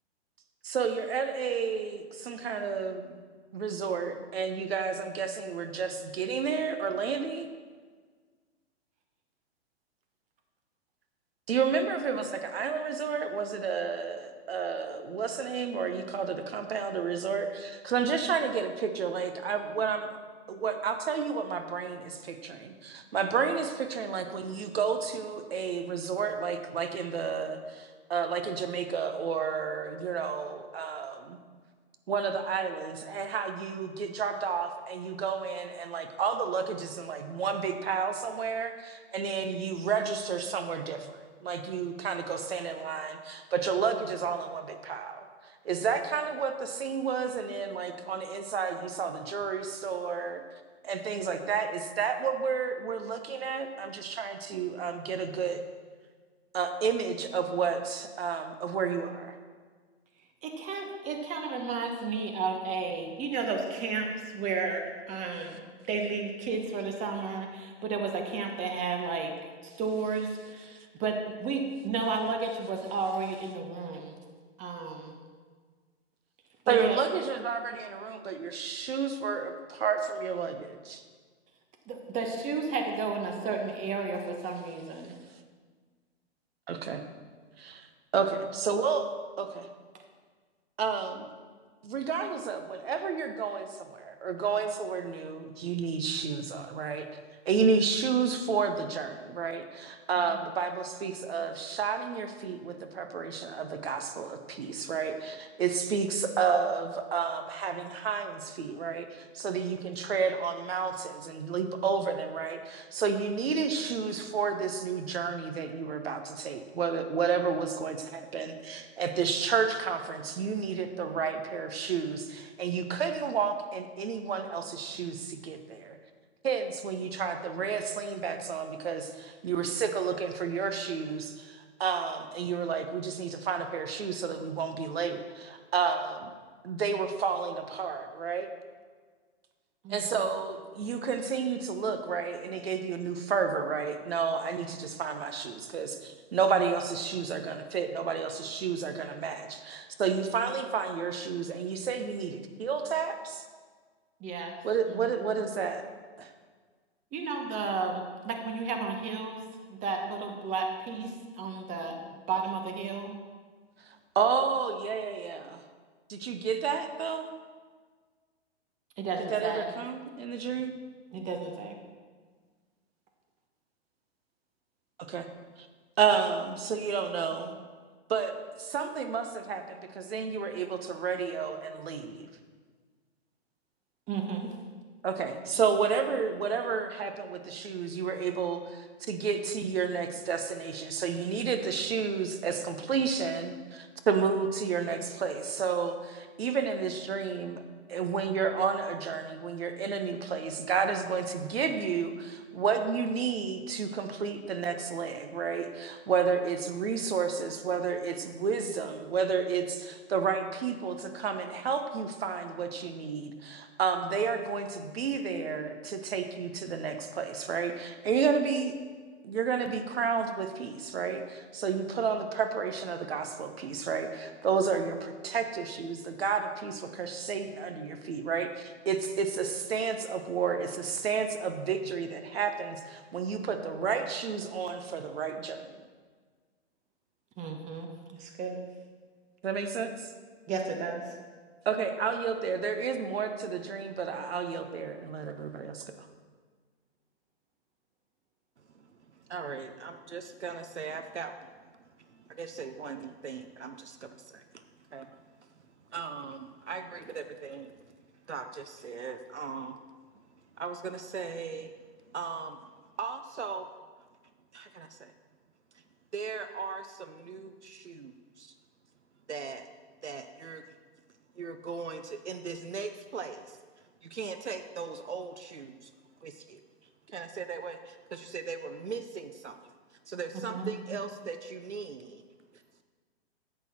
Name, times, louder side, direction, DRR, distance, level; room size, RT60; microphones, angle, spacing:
voice 1, 0.6-3.1 3.5-7.5 11.5-20.1 20.5-31.4 32.1-50.4 50.8-55.6 56.5-59.4 76.7-81.0 86.7-87.0 87.6-87.9 88.1-89.1 89.4-89.7 90.8-91.3 91.8-97.1 97.4-126.0 126.4-136.3 136.6-138.5 139.9-153.4 154.6-155.9 156.2-156.3 163.9-165.6 166.1-167.3 169.3-170.7 175.0-175.3 175.6-175.7 176.0-177.6 178.1-182.3 185.0-197.6 197.9-218.7 219.2-235.8 239.4-240.1 241.6-245.9, right 6 dB, 65° right, 7 dB, 1.1 m, -31 dB
voice 2, 60.4-65.6 65.9-69.3 69.6-74.2 74.6-75.2 76.7-77.0 81.9-85.1 139.8-140.1 154.2-154.5 154.9-155.0 157.1-159.4 159.8-162.0 162.3-163.2 169.0-169.7 171.1-171.7 184.1-184.5 237.4-238.6 240.5-241.0 280.3-280.7, right 5 dB, 20° right, 4 dB, 1.2 m, -33 dB
voice 3, 249.3-251.3 252.3-254.4 254.9-255.1 255.9-257.7 258.3-259.8 260.6-261.7 262.1-262.6 263.0-263.7 264.5-265.1 266.1-268.1 268.4-268.5 269.3-269.7 270.0-270.6 271.4-273.4 274.1-275.8 276.2-276.6 277.1-279.5 280.1-282.2, right 5 dB, 90° right, 9 dB, 0.7 m, -39 dB
11.0 x 8.2 x 4.3 m, 1.5 s
figure-of-eight pair, 120°, 33 cm